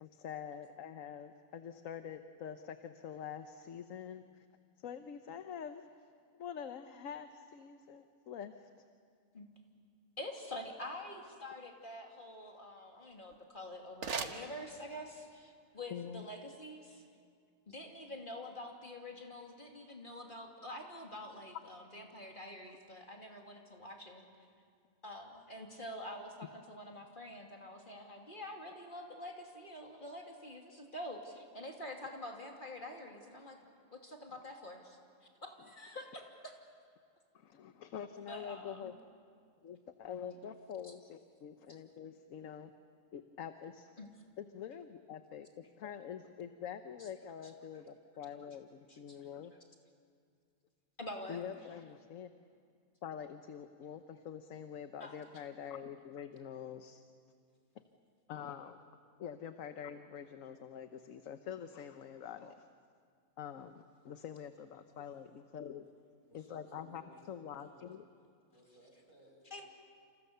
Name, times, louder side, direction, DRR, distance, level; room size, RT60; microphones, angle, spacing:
voice 1, 0.0-4.4 4.8-5.8 6.3-8.7 15.9-16.3 37.3-39.0 39.6-42.7 43.1-44.0 44.4-49.5 51.3-52.3 53.0-57.0 58.3-58.8 59.2-62.7 63.4-65.9 66.3-67.0 67.3-68.0, left 8 dB, 65° left, 8 dB, 1.2 m, -46 dB
voice 2, 10.2-17.0 17.7-24.2 25.0-33.6 33.9-35.0 35.4-36.5 38.3-39.0 40.1-40.3 40.8-40.9 44.0-44.1 47.0-47.1 47.4-47.5 48.9-49.0 51.0-51.4 55.0-55.1 69.5-69.7, left 1 dB, 35° left, 1 dB, 2.8 m, -47 dB
sound 1, 13.1-15.2, right 5 dB, 55° right, 1.4 m, -43 dB
voice 3, 66.3-67.9 68.5-69.7, right 1 dB, 35° right, -2 dB, 7.6 m, -61 dB
29.0 x 27.5 x 6.8 m, 2.2 s
omnidirectional pair, 1.5 m